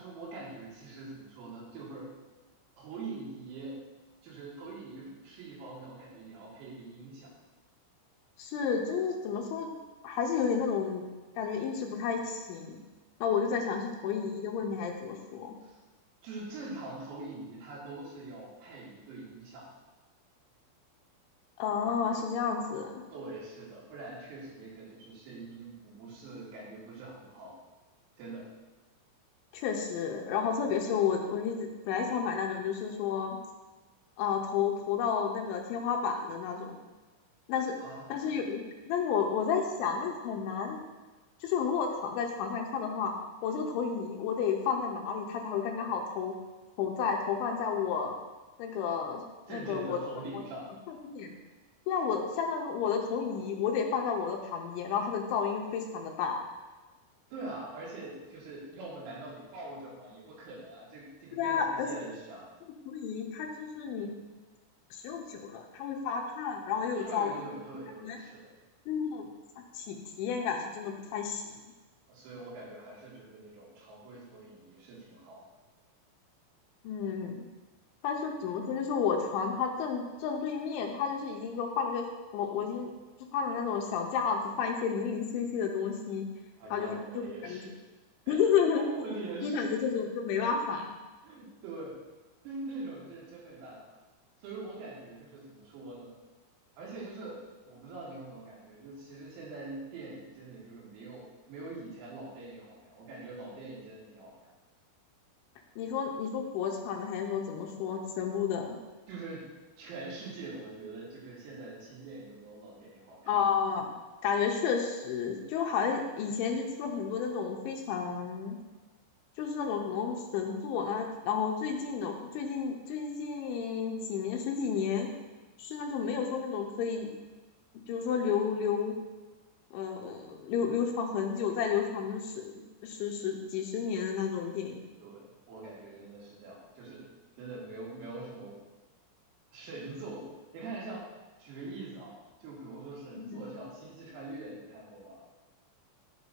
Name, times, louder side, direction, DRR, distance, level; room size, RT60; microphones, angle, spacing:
voice 1, 0.0-2.1 2.8-3.8 4.2-7.3 13.4-13.6 15.6-15.8 16.2-19.7 23.1-27.6 28.2-28.5 37.8-38.3 49.5-50.7 51.9-52.1 57.3-62.5 66.9-68.5 72.1-75.5 86.6-87.7 88.3-88.4 88.8-89.7 91.2-92.0 92.4-93.9 94.4-96.2 96.8-104.5 109.1-109.5 109.8-113.4 135.0-137.1 137.4-138.6 139.5-141.1 141.4-145.2, right 2 dB, 85° right, -5 dB, 4.9 m, -44 dB
voice 2, 8.4-9.7 10.0-11.0 11.4-12.8 13.2-15.5 21.6-23.0 29.5-33.4 34.2-36.8 37.5-37.8 38.1-40.8 41.4-43.1 43.4-46.3 46.8-48.2 48.6-50.0 50.3-50.4 51.0-51.3 51.9-56.4 61.4-61.9 62.9-64.1 64.9-67.4 68.0-68.2 68.9-69.3 69.6-71.5 76.8-77.4 78.0-82.1 82.3-82.9 83.3-86.2 86.7-87.7 88.3-88.9 89.4-90.9 105.8-108.8 113.3-113.9 114.2-118.6 119.4-125.1 125.6-127.2 127.9-128.9 129.7-132.5 132.8-134.8 143.2-143.5, left 6 dB, 80° left, 1 dB, 2.8 m, -31 dB
11.5 x 7.9 x 2.7 m, 1.2 s
omnidirectional pair, 5.9 m